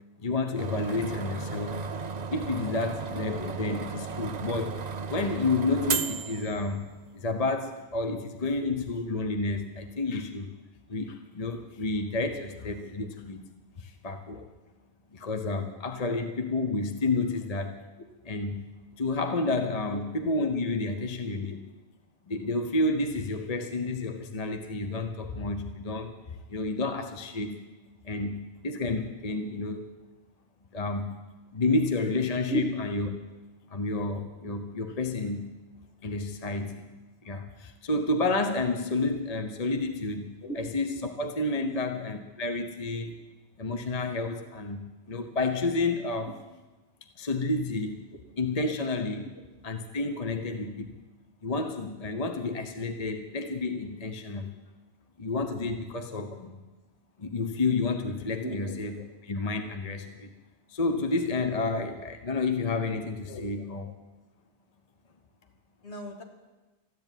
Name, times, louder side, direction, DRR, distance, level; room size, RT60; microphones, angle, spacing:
voice 1, 0.2-1.8 2.3-4.8 5.1-6.8 7.1-10.5 10.9-13.4 13.8-14.5 15.1-17.8 18.2-18.6 19.0-21.6 22.3-27.6 28.0-28.4 28.6-29.9 30.7-31.1 31.5-33.1 33.7-35.5 36.0-36.8 37.2-40.3 40.5-43.2 43.6-46.4 47.2-48.0 48.4-49.3 49.6-50.9 51.4-54.5 55.2-56.5 57.2-60.3 60.7-63.9, left 3 dB, 35° left, 6 dB, 0.9 m, -30 dB
sound 1, 0.6-7.1, right 5 dB, 45° right, 0.6 m, -35 dB
voice 2, 58.4-58.7 63.3-63.5 65.8-66.2, right 1 dB, 60° left, 2 dB, 2.2 m, -34 dB
14.5 x 10.5 x 9.0 m, 1.1 s
omnidirectional pair, 1.3 m